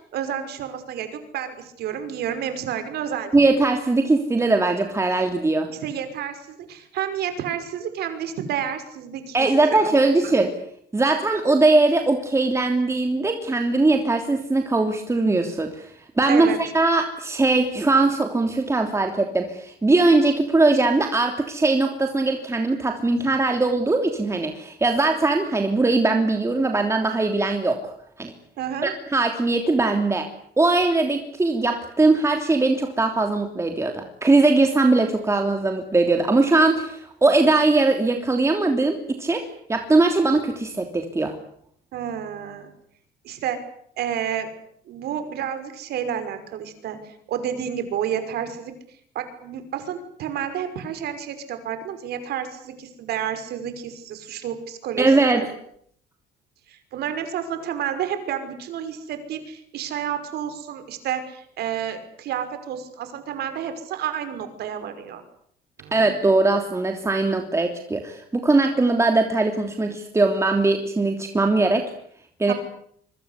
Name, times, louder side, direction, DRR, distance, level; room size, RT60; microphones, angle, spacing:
voice 1, 0.0-3.3 5.7-9.9 10.2-10.3 16.3-16.6 28.6-28.9 41.9-42.7 43.2-43.6 44.0-44.5 44.9-48.7 49.1-55.5 56.7-65.2 65.8-66.0 72.5-72.6, right 9 dB, 75° right, 9 dB, 5.7 m, -30 dB
voice 2, 3.3-5.7 9.3-10.5 10.9-27.9 28.2-28.3 28.8-30.3 30.6-41.4 55.0-55.5 65.9-71.9 72.4-72.5, right 2 dB, 15° right, 4 dB, 3.1 m, -20 dB
26.0 x 24.0 x 8.4 m, 0.69 s
cardioid pair, 110°, 17 cm